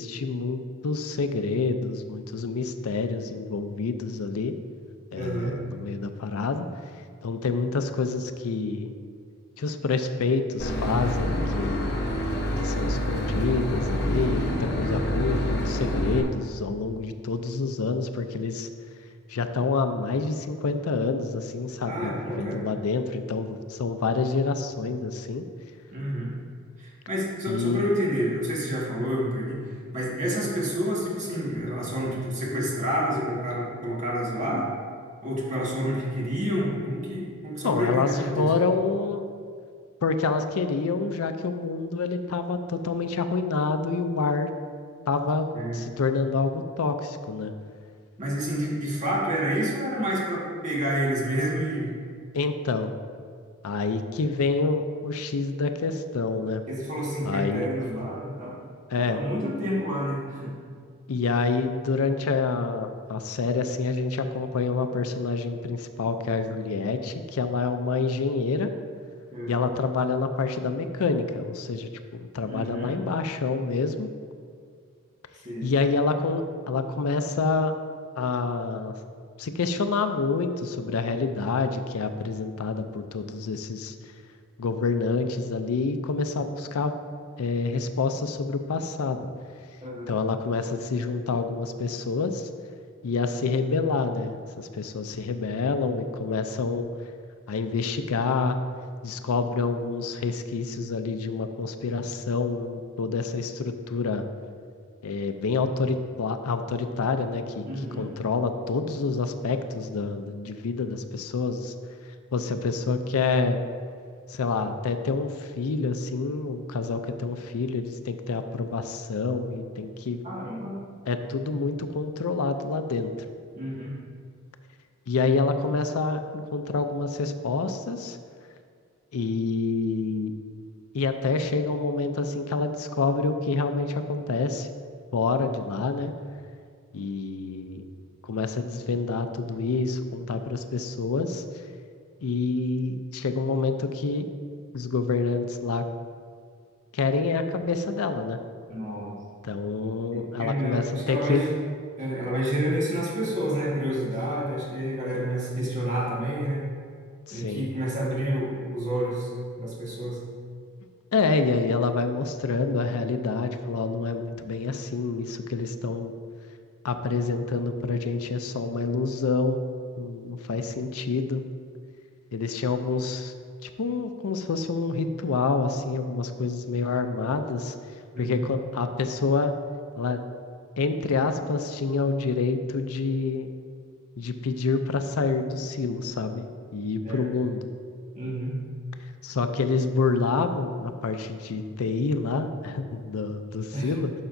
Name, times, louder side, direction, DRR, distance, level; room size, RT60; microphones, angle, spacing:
voice 1, 0.0-4.5 5.1-6.7 7.2-8.9 9.6-11.9 12.6-18.7 19.3-25.4 27.5-27.9 37.6-39.2 40.0-44.5 45.1-45.5 45.7-47.5 52.3-52.9 53.6-56.6 57.2-57.7 58.9-59.2 61.1-68.7 69.5-74.1 75.6-77.7 78.2-78.9 79.4-83.9 84.6-86.9 87.4-89.3 90.1-92.5 93.0-96.9 97.5-98.6 99.0-104.2 105.0-107.6 108.0-111.7 112.3-113.6 114.3-120.2 121.1-123.1 125.1-128.2 129.1-130.3 130.9-134.7 135.1-136.1 136.9-137.8 138.2-141.6 142.2-144.3 144.7-145.8 146.9-148.4 149.4-151.4 157.3-157.7 161.1-166.1 166.8-169.6 170.0-171.4 172.3-173.3 173.6-177.7 178.2-179.5 180.0-180.2 180.8-183.5 184.2-186.4 186.7-187.6 189.2-194.1, left 4 dB, 80° left, 8 dB, 0.5 m, -27 dB
voice 2, 5.1-5.6 21.9-22.6 25.9-26.3 26.8-29.6 29.9-34.7 35.2-38.5 45.5-45.8 48.2-51.9 56.7-58.6 59.0-60.5 69.3-69.5 72.5-73.0 75.4-75.7 89.8-90.1 107.6-108.1 120.2-120.8 123.5-123.9 148.7-149.1 150.1-151.5 152.0-156.7 157.3-159.3 159.6-160.2 178.1-178.4 187.0-187.3 188.1-188.6 193.7-193.9, equal, 35° right, -5 dB, 1.6 m, -29 dB
Boat Water vehicle / Engine, 10.6-16.2, equal, 45° left, 1.1 m, -27 dB
11.5 x 5.8 x 2.6 m, 2.1 s
head